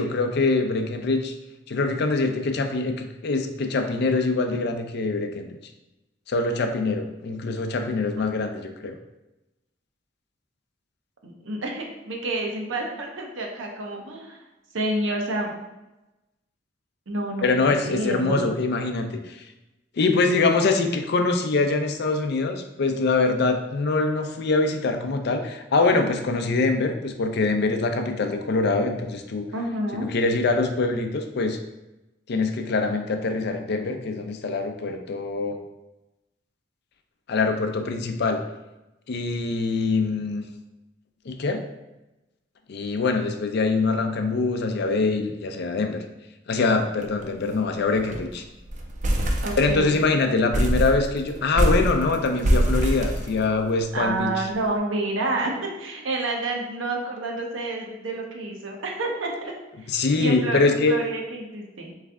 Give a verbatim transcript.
Yo creo que Breckenridge, yo creo que con decirte que, Chapi, que- es, que Chapinero es igual de grande que Breckenridge. Solo Chapinero, incluso Chapinero es más grande, yo creo. Me quedé sin palabras de acá como, señor, o sea, no, no Pero no, puedo es, es hermoso, creerlo. imagínate. Y pues digamos así que conocí allá en Estados Unidos, pues la verdad no, no fui a visitar como tal. Ah, bueno, pues conocí Denver, pues porque Denver es la capital de Colorado, entonces tú, si tú Ujú. quieres ir a los pueblitos, pues tienes que claramente aterrizar en Denver, que es donde está el aeropuerto, al aeropuerto principal. Y, mm, ¿y qué? Y bueno, después de ahí uno arranca en bus hacia Vail y hacia Denver. Hacia, perdón, Denver no, hacia Breckenridge. Pero entonces Ok. imagínate, la primera vez que yo... Ah, bueno, no, también fui a Florida, fui a West Palm Ah, Beach. no, mira, él anda no acordándose de, de lo que hizo. Y en Sí, Flor- pero es en que Florida, ¿qué hiciste?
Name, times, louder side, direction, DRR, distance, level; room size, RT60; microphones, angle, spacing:
voice 1, 0.0-1.3 1.7-5.5 6.3-8.9 17.4-19.4 20.0-29.5 30.1-31.6 32.3-35.6 37.3-38.4 39.1-40.4 41.3-41.6 42.7-46.0 46.5-48.4 49.6-54.5 59.9-61.0, left 3 dB, 60° left, 6 dB, 0.4 m, -24 dB
voice 2, 11.2-14.4 14.7-15.6 17.1-18.5 29.5-30.1 49.4-49.9 53.9-59.5 59.8-61.9, right 2 dB, 80° right, 1 dB, 0.8 m, -29 dB
sound 1, 47.0-47.2 47.5-47.6 47.9-48.3 48.7-50.1 50.5-53.8, right 1 dB, 40° right, 0.5 m, -24 dB
3.5 x 3.2 x 3.4 m, 1.0 s
head